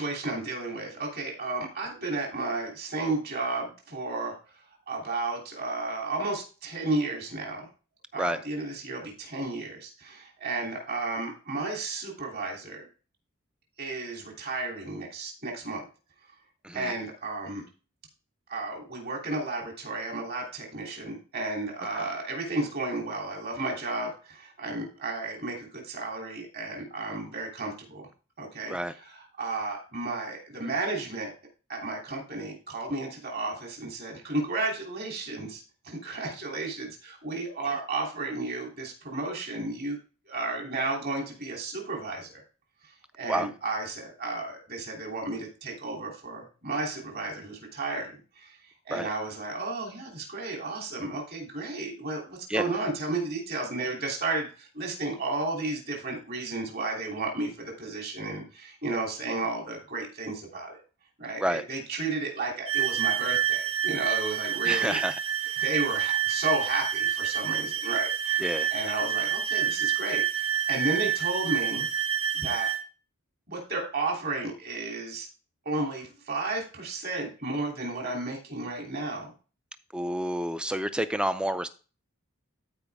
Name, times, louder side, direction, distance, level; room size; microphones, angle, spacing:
voice 1, 0.0-7.7 8.1-12.9 13.8-15.8 16.7-17.6 18.5-28.1 28.4-31.3 31.7-40.0 40.3-42.4 42.8-60.8 61.2-65.0 65.6-68.4 68.7-71.9 72.3-72.7 73.5-75.3 75.6-79.3, right 2 dB, 45° right, 3.0 m, -33 dB
sound 1, 62.7-72.8, right 9 dB, 25° right, 0.9 m, -28 dB
voice 2, 64.7-65.2 65.4-65.6 68.4-68.7 79.9-81.7, right 1 dB, 5° right, 0.4 m, -29 dB
13.5 x 4.9 x 3.5 m
head